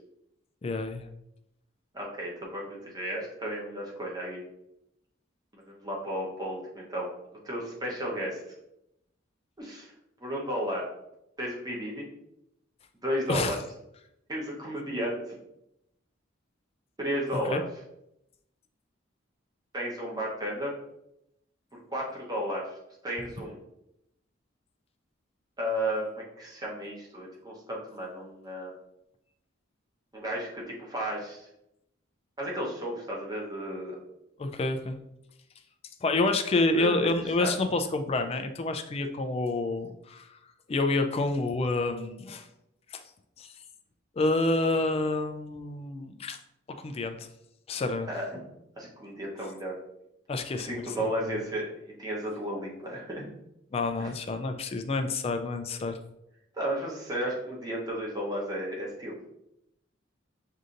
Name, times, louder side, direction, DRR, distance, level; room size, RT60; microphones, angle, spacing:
voice 1, 0.6-1.1 13.3-13.6 17.4-17.6 34.4-35.0 36.0-40.4 40.7-42.5 42.9-43.0 43.4-43.5 44.2-46.4 46.8-47.3 47.7-48.1 50.3-51.4 53.7-56.0, left 2 dB, 30° left, 7 dB, 0.3 m, -28 dB
voice 2, 1.9-4.4 5.7-7.1 7.4-8.4 9.6-9.9 10.2-10.9 11.4-12.0 13.0-13.6 14.3-15.4 17.0-17.6 19.7-20.7 21.9-22.7 23.0-23.6 25.6-28.7 30.1-31.5 32.4-34.0 36.7-37.1 37.4-37.5 48.1-48.2 48.8-49.8 50.6-51.7 52.0-53.3 54.0-54.1 56.5-59.2, equal, 20° right, -4 dB, 1.0 m, -33 dB
6.2 x 2.7 x 2.5 m, 0.83 s
head